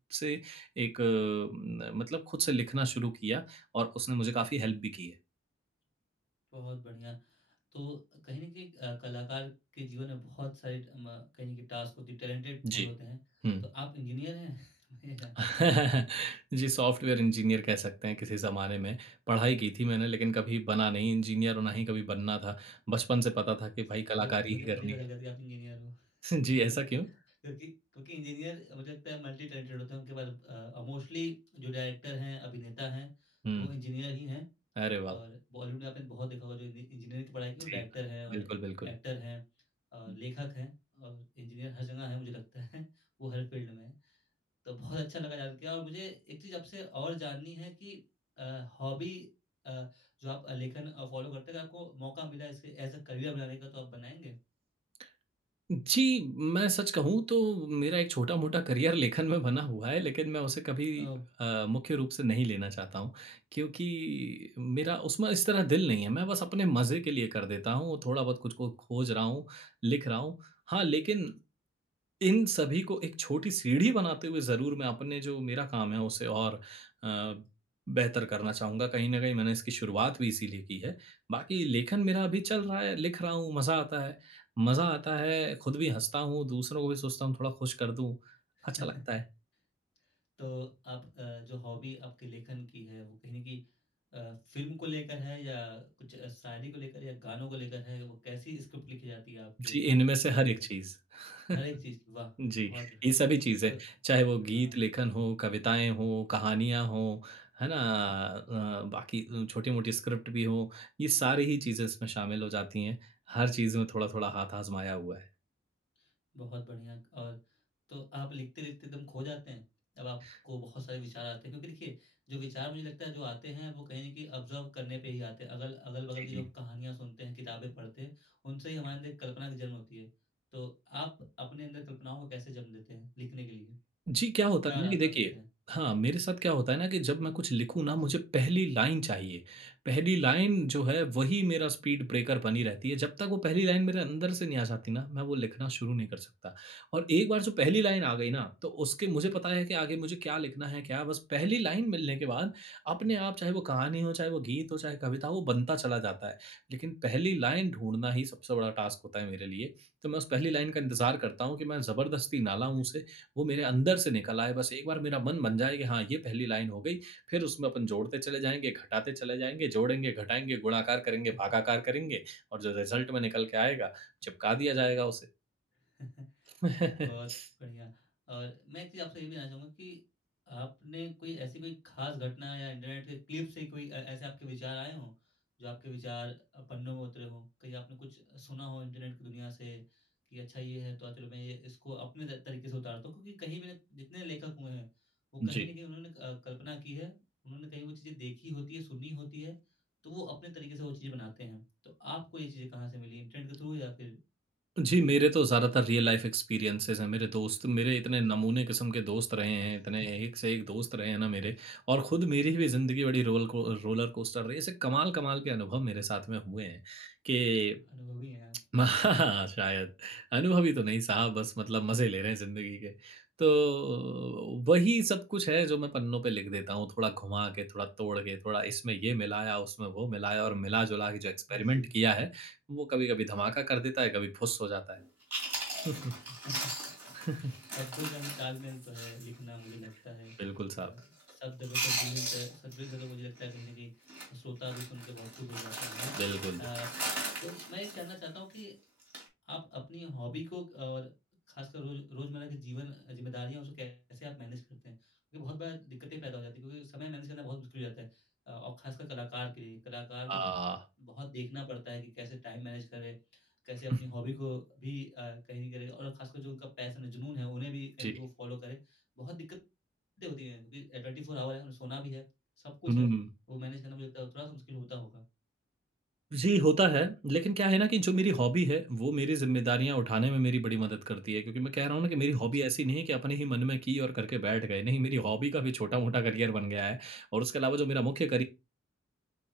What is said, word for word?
से एक न मतलब खुद से लिखना शुरू किया और उसने मुझे काफ़ी हेल्प भी की है। बहुत बढ़िया। तो कहीं न कहीं अ, कलाकार के जीवन में बहुत सारे म कहीं न कहीं टास्क होती है, टैलेंटेड जी। बहुत होते हैं। हुँ। तो आप इंजीनियर हैं? मैं ये जानना चाहूँगा? जी, सॉफ्टवेयर इंजीनियर कह सकते हैं किसी ज़माने में। पढ़ाई की थी मैंने लेकिन कभी बना नहीं इंजीनियर और ना ही कभी बनना था। बचपन से पता था कि भाई लोग कलाकारी ही लोग मुझे करनी है। पता करते हैं आप इंजीनियर हो। जी, ऐसा क्यों? क्योंकि क्योंकि इंजीनियर मुझे लगता है मल्टी टैलेंटेड होते हैं, उनके पास अ, मोस्टली जो डायरेक्टर हैं, अभिनेता हैं, तो वो हुँ। इंजीनियर ही हैं। अरे वाह! और बॉलीवुड में आपने बहुत देखा होगा जो इंजी इंजीनियरिंग की पढ़ाई की वो जी। डायरेक्टर हैं और बिल्कुल, बिल्कुल। एक्टर हैं और लेखक हैं और इंजीनियर हर जगह हैं मुझे लगता है, वो हर फील्ड में हैं। तो बहुत अच्छा लगा जान के और मुझे एक चीज़ आपसे और जाननी है कि अ, हॉबी अ, जो आप लेखन अ, फ़ॉलो करते हैं, अगर आपको मौका मिला इसके एज़ अ करियर बनाने का तो आप बनाएँगे? जी, मैं सच कहूँ तो मेरा एक छोटा-मोटा करियर लेखन में बना हुआ है, लेकिन मैं उसे कभी ओह! अ, मुख्य रूप से नहीं लेना चाहता हूँ, क्योंकि मेरा उसमें इस तरह दिल नहीं है। मैं बस अपने मज़े के लिए कर देता हूँ, थोड़ा बहुत कुछ को खोज रहा हूँ, लिख रहा हूँ। हाँ, लेकिन इन सभी को एक छोटी सीढ़ी बनाते हुए ज़रूर मैं अपने जो मेरा काम है उसे और अ, बेहतर करना चाहूँगा। कहीं न कहीं मैंने इसकी शुरुआत भी इसीलिए की है। बाकी लेखन मेरा अभी चल रहा है, लिख रहा हूँ, मज़ा आता है। मज़ा आता है, खुद भी हँसता हूँ, दूसरों को भी सोचता हूँ थोड़ा खुश कर दूँ, अच्छा लगता है। तो आप अ, जो हॉबी आपके लेखन की है, वो कहीं न कहीं अ, फ़िल्म को लेकर है या कुछ अ, शायरी को लेकर या गानों को लेकर है? वो कैसी स्क्रिप्ट लिखी जाती है आपके जी, इनमें से हर एक लेखन चीज़। हर एक चीज़ की? वाह! जी, बहुत ये बढ़िया। सभी चीज़ें, तो चाहे वो गीत हाँ, लेखन हो, कविताएँ हों, कहानियाँ हों, है ना? अ, बाकी अ, छोटी-मोटी स्क्रिप्ट भी हो, ये सारी ही चीज़ें इसमें शामिल हो जाती हैं। हर चीज़ में थोड़ा-थोड़ा हाथ आज़माया हुआ है। बहुत बढ़िया और तो आप लिखते-लिखते एकदम खो जाते हैं? अब आपको बहुत सारे विचार आते हैं क्योंकि देखिए, जो विचार मुझे लगता है जो आते हैं वो कहीं न कहीं ऑब्ज़र्व करने पे ही आते हैं। अगल अगल-बगल जी, की जो जी। कहानियाँ सुनते हैं, किताबें पढ़ते हैं, उनसे ही हमारे अंदर एक कल्पना की जन्म होती है। तो आप अपने अंदर कल्पनाओं को कैसे जन्म देते हैं लिखने के लिए? जी, क्या होता क्या है ना कि रास्ता देखिए चुनते हैं? हाँ, मेरे साथ क्या होता है ना कि जब मैं कुछ लिखूँ ना मुझे पहली लाइन चाहिए। पहली लाइन जो है वही मेरा स्पीड ब्रेकर बनी रहती है। जब तक वो पहली लाइन मेरे अंदर से नहीं आ जाती ना, मैं वो लिखना शुरू नहीं कर सकता। और एक बार जो पहली लाइन आ गई ना, तो उसके मुझे पता है कि आगे मुझे क्या लिखना है, क्या बस पहली लाइन मिलने के बाद अपने आप चाहे वो कहानी हो, चाहे वो गीत हो, चाहे कविता हो, वो बनता चला जाता है। लेकिन पहली लाइन ढूँढना ही सबसे बड़ा टास्क होता है मेरे लिए। तो मैं उस पहली लाइन का इंतज़ार करता हूँ कि मैं ज़बरदस्ती ना लाऊँ उसे, वो मेरे अंदर से निकल आए, बस एक बार मेरा मन बन जाए कि हाँ, ये पहली लाइन हो गई, फिर उसमें अपन जोड़ते चले जाएँगे, घटाते चले जाएँगे, जोड़ेंगे, घटाएँगे, गुणाकार करेंगे, भागाकार करेंगे और जो रिज़ल्ट में निकल के आएगा, चिपका दिया जाएगा उसे। बहुत बढ़िया। और मैं एक चीज़ आपसे ये भी जानना चाहूँगा कि आपने कोई ऐसी कोई ख़ास घटना या इंटरनेट के क्लिप से कोई अ, ऐसे आपके विचार आए हों, जो आपके विचार अ, पन्नों में उतरे हों? कहीं आपने कुछ सुना हो इंटरनेट की दुनिया से कि अच्छा ये है तो चलो मैं ये इसको अपने त तरीके से उतारता हूँ क्योंकि कहीं भी न जितने लेखक हुए हैं, वो कहीं जी। न कहीं उन्होंने अ, कल्पना की है, उन्होंने कहीं वो चीज़ें देखी होती है, सुनी होती है, तो वो अपने तरीके से वो चीज़ें बनाते हैं। तो आपको ये चीज़ें कहाँ से मिली? इंटरनेट के थ्रू या फिर जी, मेरे तो ज़्यादातर रियल लाइफ़ एक्सपीरियंसेस हैं। मेरे दोस्त मेरे इतने नमूने किस्म के दोस्त रहे हैं, इतने एक से एक दोस्त रहे हैं ना मेरे और खुद मेरी भी ज़िंदगी बड़ी रोल को रोलर कोस्टर रही है। ऐसे कमाल-कमाल के अनुभव मेरे साथ में हुए हैं कि अनुभवी हैं आप? म हाँ, शायद। अनुभवी तो नहीं साहब, बस मतलब मज़े ले रहे हैं ज़िंदगी के। तो वही सब कुछ है जो मैं पन्नों पे लिख देता हूँ, थोड़ा घुमा के, थोड़ा तोड़ के, थोड़ा इसमें ये मिलाया, उसमें वो मिलाया और मिला-जुला के जो एक्सपेरिमेंट किया है, वो कभी-कभी धमाका कर देता है, कभी फुस हो जाता है। सब कुछ हम तालमेल तो है लिखना मुझे लगता है बिल्कुल साहब। और शब्द अगर संतुलित है संतुलित है तो मुझे लगता है कहीं न कहीं श्रोता भी सुन के बहुत खुश हो जाते होंगे। बिल्कुल। अ, तो मैं ये जानना चाहता हूँ कि आप अपनी हॉबी को और ख़ासकर रोज़ रोज़मर्रा के जीवन अ, ज़िम्मेदारियाँ उसको कैसे आप मैनेज करते हैं? क्योंकि बहुत बार दिक्कतें पैदा हो जाती हैं क्योंकि समय मैनेज करना बहुत मुश्किल हो जाता है अ, और ख़ासकर कलाकार के लिए। कलाकार को हाँ। बहुत देखना पड़ता है कि कैसे टाइम मैनेज करे, कैसे अपनी हॉबी को भी अ, कहीं न कहीं और ख़ासकर जो उनका पैशन है, जुनून है, उन्हें भी कहीं न जी। कहीं वो फ़ॉलो करे। बहुत दिक्कतें होती हैं क्योंकि अ, ट्वेंटी फ़ोर आवर है, उन्हें सोना भी है, सब कुछ है। हुँ। वो मैनेज करना मुझे लगता है थोड़ा-सा मुश्किल होता होगा। जी, होता है, लेकिन क्या है ना कि जो मेरी हॉबी है, वो मेरी ज़िम्मेदारियाँ उठाने में मेरी बड़ी मदद करती है क्योंकि मैं कह रहा हूँ ना कि मेरी हॉबी अच्छा। ऐसी नहीं है कि अपने ही मन में की और करके बैठ गए। नहीं, मेरी हॉबी का भी छोटा-मोटा करियर बन गया है और उसके अलावा जो मेरा मुख्य करि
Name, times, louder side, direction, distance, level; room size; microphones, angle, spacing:
voice 1, 0.1-5.2 12.6-12.9 13.4-13.6 15.4-25.0 26.2-27.1 33.4-33.7 34.8-35.2 37.7-37.8 38.3-38.7 40.1-40.2 55.0-55.1 55.7-61.1 61.4-71.3 72.2-77.4 77.9-88.2 88.6-89.2 99.6-101.6 102.4-113.0 113.3-115.2 126.2-126.4 134.1-135.3 135.7-159.7 160.0-175.2 176.6-177.4 195.4-195.7 204.8-217.8 218.7-235.0 235.8-236.1 236.6-236.7 237.1-237.5 240.4-240.9 246.2-246.7 260.3-260.8 263.9-264.0 268.0-268.1 272.9-273.3 276.3-288.4, right 3 dB, 30° right, 0.4 m, -31 dB
voice 2, 6.5-7.5 7.7-13.2 13.6-15.7 24.1-25.9 27.4-34.4 35.1-38.5 38.8-39.4 39.9-42.8 43.2-44.2 44.6-48.0 48.4-49.3 49.6-54.3 61.0-61.2 88.6-88.7 90.4-93.6 94.1-99.8 100.3-100.5 101.5-103.0 103.7-103.8 104.5-104.8 116.3-117.4 117.9-119.6 120.0-130.1 130.5-133.7 134.7-135.4 138.0-138.1 162.8-162.9 176.2-176.6 177.0-177.3 177.6-180.0 180.5-185.1 185.6-190.0 190.3-194.9 195.3-197.1 197.4-199.5 200.0-204.2 205.0-205.1 208.2-208.4 217.9-218.6 231.5-231.9 236.4-236.5 236.8-236.9 237.4-240.5 240.8-241.0 241.3-246.1 246.6-246.9 247.4-248.7 249.5-251.1 251.5-260.6 261.0-269.6 270.2-272.2 272.6-273.1 273.5-275.2 282.6-282.7, left 2 dB, 60° left, 2.0 m, -43 dB
Chewing mastication, 235.0-235.1 235.3-239.3 239.6-239.7 240.3-240.6 240.8-241.3 241.6-243.1 243.4-243.6 244.1-244.3 244.7-248.6 249.0-249.3, right 2 dB, 10° right, 2.3 m, -38 dB
4.5 x 3.9 x 2.8 m
head